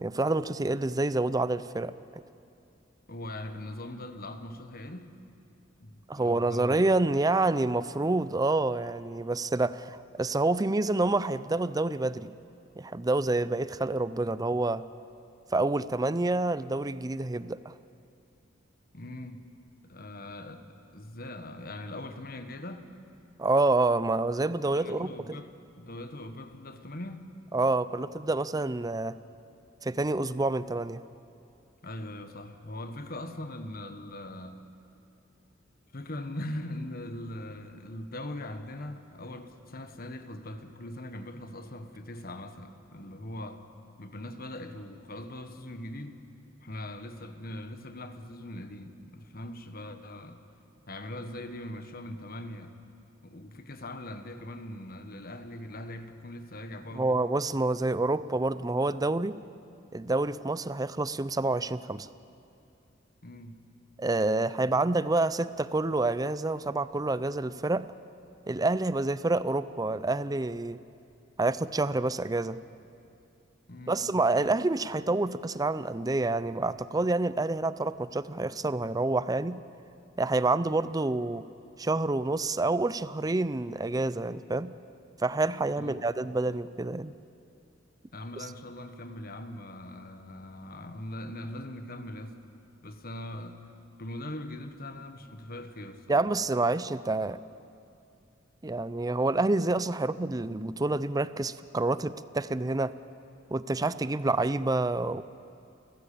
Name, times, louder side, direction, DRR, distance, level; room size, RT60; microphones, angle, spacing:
voice 1, 0.0-1.9 6.1-12.3 12.8-14.8 15.5-17.7 23.4-25.4 27.5-29.1 29.8-31.0 56.9-59.4 59.9-62.1 64.0-67.9 68.5-70.8 71.4-72.6 73.9-79.6 80.2-81.4 81.8-84.7 85.2-87.1 96.1-97.4 98.6-102.9 103.5-105.2, right 2 dB, 20° right, 15 dB, 0.5 m, -28 dB
voice 2, 3.1-5.1 5.8-6.8 18.9-19.5 19.8-22.9 24.7-25.5 25.8-27.3 31.8-34.6 35.9-43.6 44.0-46.2 46.6-50.4 50.9-52.8 53.2-57.2 63.2-63.7 73.7-74.5 85.8-86.1 88.1-92.4 92.8-93.7 94.0-96.3, left 1 dB, 50° left, 8 dB, 1.5 m, -41 dB
29.5 x 15.0 x 8.6 m, 2.6 s
head